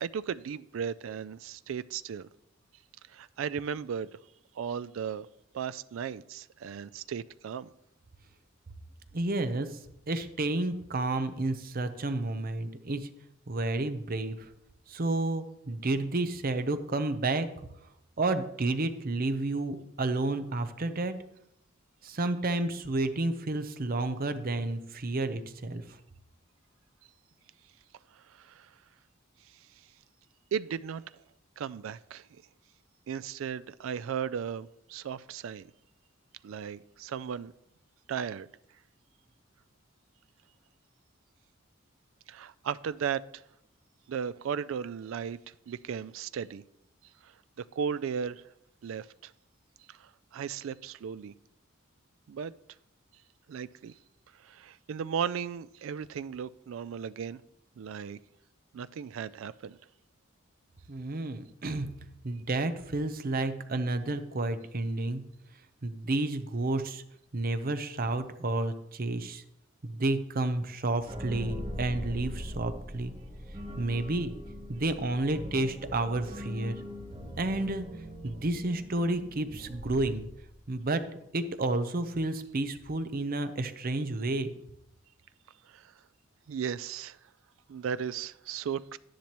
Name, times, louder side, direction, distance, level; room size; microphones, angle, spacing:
voice 1, 0.0-2.3 3.1-4.1 4.6-5.3 5.5-7.7 28.4-28.7 30.5-31.1 31.6-32.2 33.1-35.7 36.4-37.5 38.1-38.5 42.3-43.4 44.1-45.4 45.7-46.6 47.6-48.4 48.8-49.3 49.9-51.3 52.3-52.5 53.5-53.9 54.4-57.4 57.8-58.2 58.7-59.8 85.7-85.8 86.5-87.2 87.7-89.0, right 7 dB, 75° right, 0.3 m, -36 dB
voice 2, 9.1-9.8 10.1-13.1 13.5-14.5 14.9-17.5 18.2-21.1 22.0-25.8 60.9-61.9 62.2-65.2 65.8-67.0 67.3-69.4 69.8-73.1 73.8-74.3 74.7-76.8 77.4-77.9 78.2-80.3 80.7-81.0 81.3-84.5, right 2 dB, 45° right, 0.7 m, -31 dB
sound 1, 71.1-80.7, equal, 25° right, 1.2 m, -41 dB
11.5 x 10.0 x 3.0 m
head